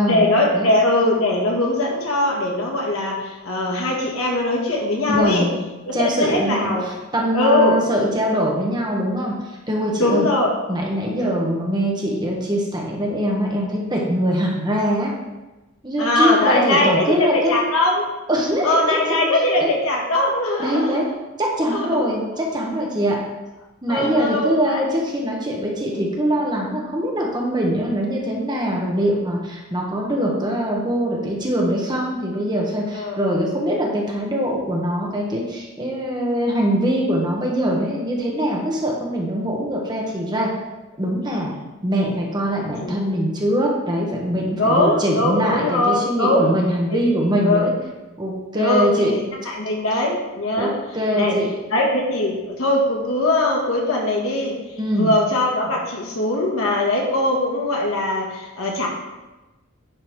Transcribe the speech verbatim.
Để nó để ừ, để nó hướng dẫn cho, để nó, gọi là, ờ, hai chị em nó nói chuyện với nhau Vâng, ấy, nó trao sẽ sự dễ vào. tâm, ơ, Ừ. sự trao đổi với nhau, đúng không? Eo ơi chị Đúng ơi, rồi. nãy nãy giờ mà nghe chị, ơ, chia sẻ với em á, em thấy tỉnh người hẳn ra á. Như À, trước đây đấy, thì đấy, tổng thế thì kết là là phải trả cứ công. Ờ, đấy, đấy, thế thì là phải trả công. Đấy, đấy, chắc chắn rồi, chắc chắn rồi chị ạ. Nãy giờ thì cứ, Ừ, ơ, đấy. trước khi nói chuyện với chị thì cứ lo lắng là không biết là con mình á nó như thế nào, và liệu mà nó có được, ơ, vô được cái trường đấy không? Thì bây giờ phải Ờ. rồi không biết là cái thái độ của nó, cái cái cái, ơ, hành vi của nó bây giờ nó như thế nào, cứ sợ con mình nó ngỗ ngược ra thì ra. Đúng là mẹ phải coi lại bản Ừm. thân mình trước, đấy, phải mình phải điều Đúng, chỉnh đúng, lại đúng cái cái rồi, suy nghĩ của đúng. mình, hành vi của mình nữa. Ừ. Ô kê Ừ, chị. xem lại mình đấy, nhá. Ô kê Này, chị. đấy, thế thì thôi cứ cứ, ơ, cuối tuần này đi, Ừm. vừa cho nó gặp chị Xún, mà đấy cô cũng, gọi là, ờ, trả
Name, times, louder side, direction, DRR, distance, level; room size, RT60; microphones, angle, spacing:
voice 1, 0.1-5.5 5.9-6.9 7.3-7.8 10.0-10.6 11.2-11.4 16.0-18.0 18.6-21.0 21.7-22.0 23.9-24.8 32.9-33.4 42.7-43.0 44.6-46.5 46.9-47.0 47.4-47.7 48.5-50.8 51.1-51.4 51.7-54.6 54.9-58.9, left 1 dB, 75° left, -1 dB, 1.7 m, -21 dB
voice 2, 5.1-5.5 5.9-10.3 10.7-15.1 15.8-17.6 18.3-19.2 19.6-19.7 20.6-21.1 21.4-23.2 23.8-40.5 41.0-41.5 41.8-47.7 48.2-49.1 50.6-51.5 54.8-55.1, equal, 20° right, -2 dB, 1.1 m, -22 dB
9.9 x 3.9 x 4.6 m, 1.1 s
head